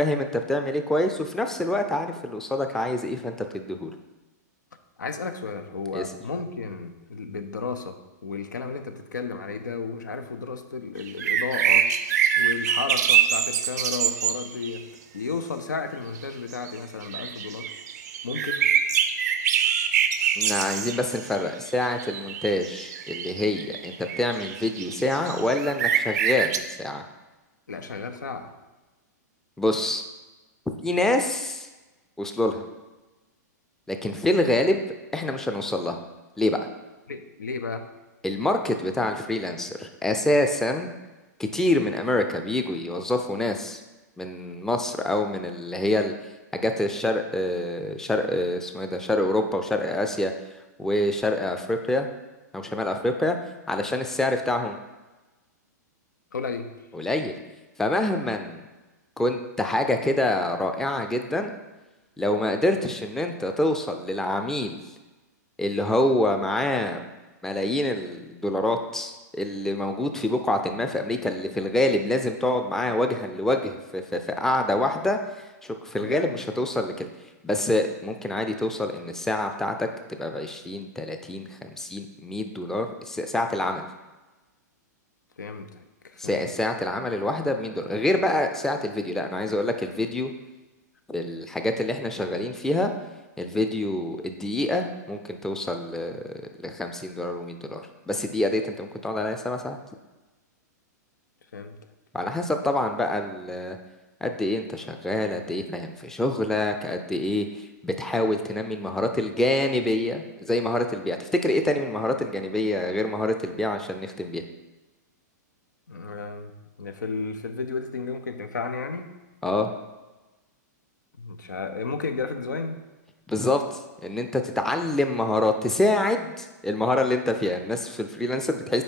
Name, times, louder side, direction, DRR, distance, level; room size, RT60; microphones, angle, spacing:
voice 1, 0.0-3.9 5.9-6.0 20.4-27.0 29.6-30.0 30.8-31.7 32.2-32.6 33.9-34.8 35.1-36.0 36.4-36.6 38.2-40.9 41.4-43.8 44.2-46.1 46.5-50.3 50.8-52.1 52.5-53.4 53.7-54.8 56.9-57.3 57.8-58.6 59.2-61.5 62.2-64.8 65.6-67.0 67.4-75.2 75.6-77.1 77.4-83.9 86.2-90.3 91.1-92.9 93.4-96.2 96.6-99.8 102.1-103.8 104.2-114.4 119.4-119.7 123.3-128.8, left 1 dB, 5° left, 5 dB, 0.4 m, -26 dB
voice 2, 5.0-11.9 12.4-17.7 18.2-18.7 27.7-28.5 37.1-37.9 56.3-56.7 76.0-76.4 85.4-85.8 86.1-86.5 101.5-101.8 115.9-116.5 116.8-119.1 121.2-122.8, left 4 dB, 80° left, 8 dB, 0.5 m, -33 dB
sound 1, 11.0-14.8 16.2-16.3 16.5-16.7 17.0-21.3 21.8-26.6, right 8 dB, 65° right, 0.5 m, -24 dB
5.3 x 4.4 x 4.4 m, 1.1 s
hypercardioid pair, 110°, 10 cm